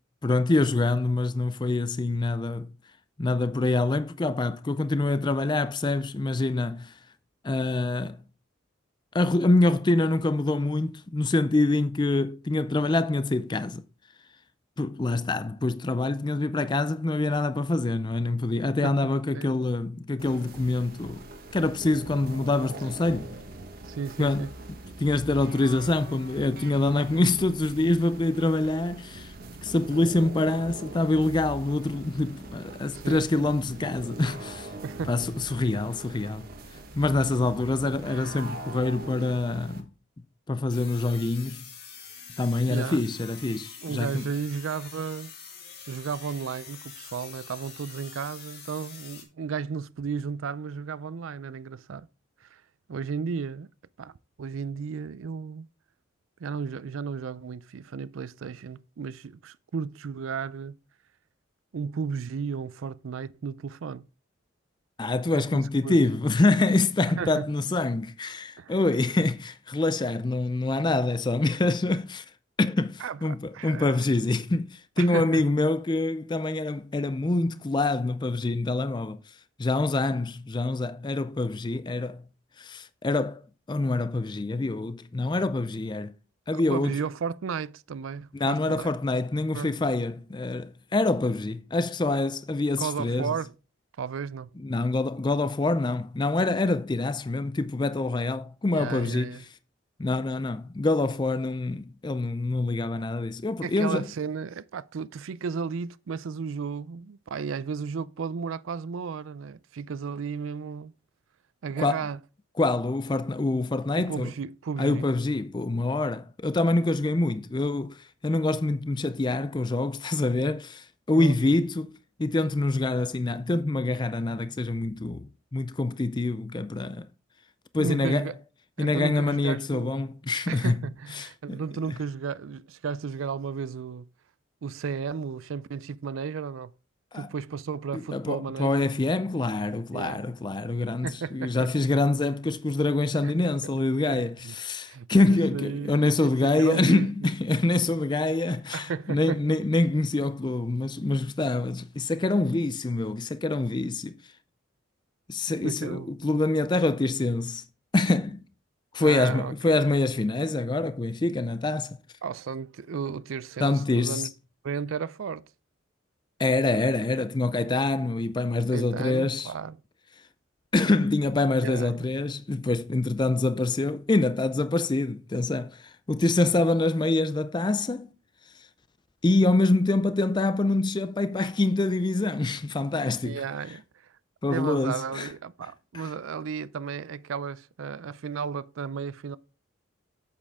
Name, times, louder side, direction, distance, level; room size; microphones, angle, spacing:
voice 1, 0.2-2.7 3.2-6.9 7.4-8.2 9.1-13.8 14.8-21.3 21.5-23.3 24.2-24.5 25.0-29.3 29.6-34.7 35.1-36.5 36.9-39.9 40.5-41.7 42.4-44.3 65.0-72.2 72.6-79.2 79.6-82.2 82.6-83.4 83.7-86.1 86.5-87.0 88.3-93.3 94.6-99.4 100.0-104.1 111.8-111.9 112.6-114.3 114.8-121.9 122.2-127.1 127.7-128.3 128.8-130.8 131.2-131.6 137.1-137.3 137.9-154.2 155.3-157.6 157.9-158.4 158.9-162.0 163.6-164.3 166.4-169.5 170.7-178.1 179.2-183.4 184.4-185.3 185.9-186.0, left 2 dB, 20° left, 0.4 m, -25 dB
voice 2, 18.8-19.5 23.9-24.5 32.9-33.5 34.8-35.2 42.7-43.0 43.8-45.3 45.9-52.1 52.4-52.6 52.9-53.7 54.0-54.1 54.4-55.7 56.4-60.8 61.7-64.1 65.3-66.0 67.2-67.4 68.6-68.8 73.0-74.1 75.0-75.5 86.5-88.9 89.5-89.7 92.8-93.5 94.0-94.5 98.7-99.4 103.6-110.9 111.6-112.2 113.9-115.1 121.1-121.4 127.8-128.4 128.8-130.0 130.5-134.1 134.6-136.7 137.1-138.9 139.9-140.2 141.0-141.7 143.2-143.4 144.0-144.6 144.9-147.3 148.7-149.4 155.6-156.4 159.0-159.9 162.2-164.3 164.6-165.4 168.7-169.8 171.6-172.1 183.2-184.1 184.5-189.4, right 6 dB, 75° right, 0.4 m, -34 dB
sound 1, 20.2-39.8, right 2 dB, 45° right, 1.3 m, -42 dB
sound 2, 40.7-49.2, left 6 dB, 50° left, 2.0 m, -45 dB
8.4 x 7.6 x 3.5 m
head